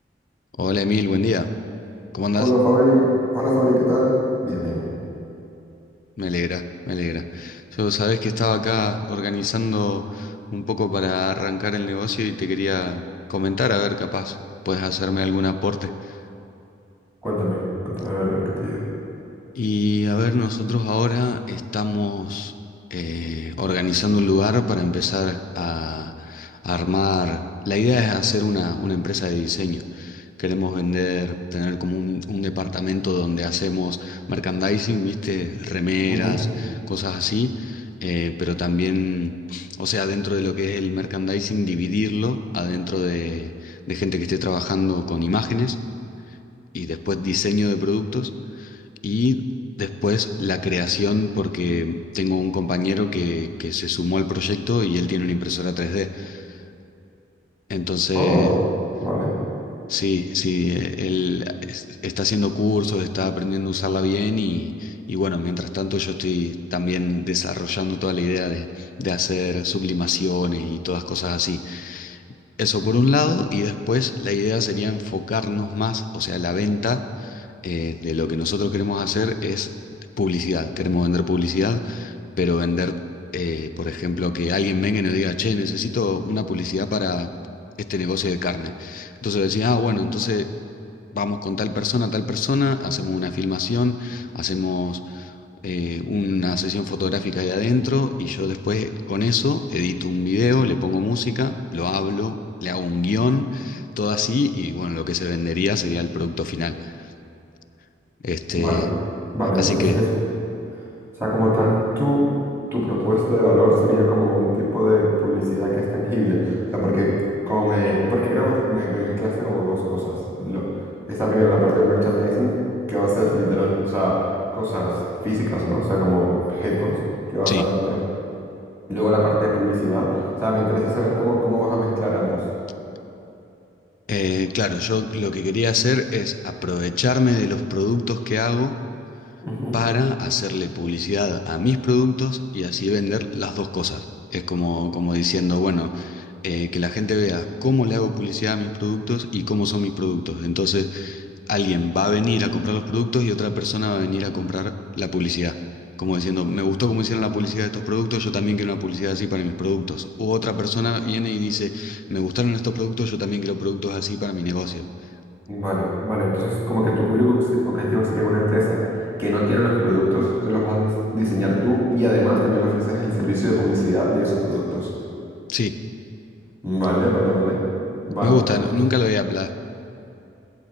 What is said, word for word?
Hola Emil, buen día. ¿Cómo andás? Hola Fabi, hola Fabi, ¿qué tal? Bien, bien. Me alegra, me alegra. Yo sabés que estaba acá organizando un poco para arrancar el negocio y te quería comentar, a ver, capaz puedes hacerme algún aporte. Cuéntame, cuéntame a ver en qué te ayudo. Y a ver, nosotros ahora estamos eh, organizando un lugar para empezar a, a armar. La idea es hacer una, una empresa de diseño. Queremos vender, tener como un, un departamento donde hacemos merchandising, viste, remeras, Ujú. cosas así, eh, pero también, o sea, dentro de lo que es el merchandising, dividirlo adentro de, de gente que esté trabajando con imágenes y después diseño de productos y después la creación porque tengo un compañero que, que se sumó al proyecto y él tiene una impresora tres D. Entonces, Oh, vale. sí, sí, él es- está haciendo cursos, está aprendiendo a usarla bien y, y bueno, mientras tanto yo estoy también desarrollando toda la idea de, de hacer sublimaciones y todas cosas así. Eso por un lado, y después la idea sería enfocarnos más, o sea, la venta eh, de lo que nosotros queremos hacer es publicidad. Queremos vender publicidad, pero vender, eh, por ejemplo, que alguien venga y nos diga, che, necesito una publicidad para este negocio de carne. Entonces decía, ah, bueno, entonces vamos con tal persona, tal persona, hacemos una filmación, hacemos eh, una sesión fotográfica de adentro y yo después con eso edito un video, le pongo música, lo hablo, le hago un guión, todo así y bueno, lo que se vendería sería el producto final. Vale, Este, vale, así entonces, es- que o sea, como tal, tu, tu propuesta de valor sería como un tipo de publicidad que es tangible. O sea, porque, como me, porque creo que me, me mezclaste como dos cosas. Lo, está primero la parte de merchandising, que va a ser literal, o sea, cosas físicas, ¿no? O sea, como objetos que vas a sí. vender. Y luego la parte de publicidad. O sea, me interesa saber cómo, cómo vas a mezclar ambos. Eh, claro, yo lo que quería hacer es aprovecharme de los productos que hago Ujú. para hacerle publicidad a mis productos y así vender las dos cosas. Es como, como diciendo, bueno, eh, que la gente vea cómo le hago publicidad a mis productos y cómo son mis productos. Entonces, alguien va a venir a comprar los productos y otra persona va a venir a comprar la publicidad. Como diciendo, me gustó cómo hicieron la publicidad de estos productos, yo también quiero una publicidad así para mis productos. U otra persona viene y dice, me gustaron estos productos, yo también quiero productos así para mi negocio. Vale, vale. Entonces, como que tu público obje- objetivo sería una empresa que no tiene los productos, entonces los vas a dis- diseñar tú y además también ofreces el servicio de publicidad de esos productos. Sí, Vale, vale, vale. me Vale. gusta, nunca lo había,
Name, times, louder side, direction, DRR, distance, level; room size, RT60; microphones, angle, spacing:
voice 1, 0.6-1.5 2.1-2.5 6.2-14.4 14.7-16.2 19.6-22.5 22.9-45.8 46.7-48.3 48.6-48.8 49.0-49.5 49.8-56.4 57.7-58.6 59.9-72.2 72.6-79.7 80.2-83.0 83.3-87.3 87.8-90.5 91.1-95.3 95.6-106.9 108.2-108.9 109.5-110.0 127.5-127.7 134.1-138.8 139.7-144.1 144.3-155.6 156.0-164.9 175.5-175.7 178.2-179.6, left 4 dB, 45° left, 10 dB, 0.3 m, -24 dB
voice 2, 2.3-4.8 17.2-18.8 36.1-36.4 58.1-58.6 59.0-59.3 108.6-108.9 109.3-110.0 111.2-112.3 112.7-117.2 117.5-120.6 121.1-122.6 122.9-124.2 124.5-127.0 127.3-128.0 128.9-132.4 139.4-139.8 165.5-168.8 169.2-174.9 176.6-177.6 178.1-178.7, equal, 15° right, -6 dB, 1.9 m, -21 dB
9.3 x 7.9 x 4.3 m, 2.7 s
head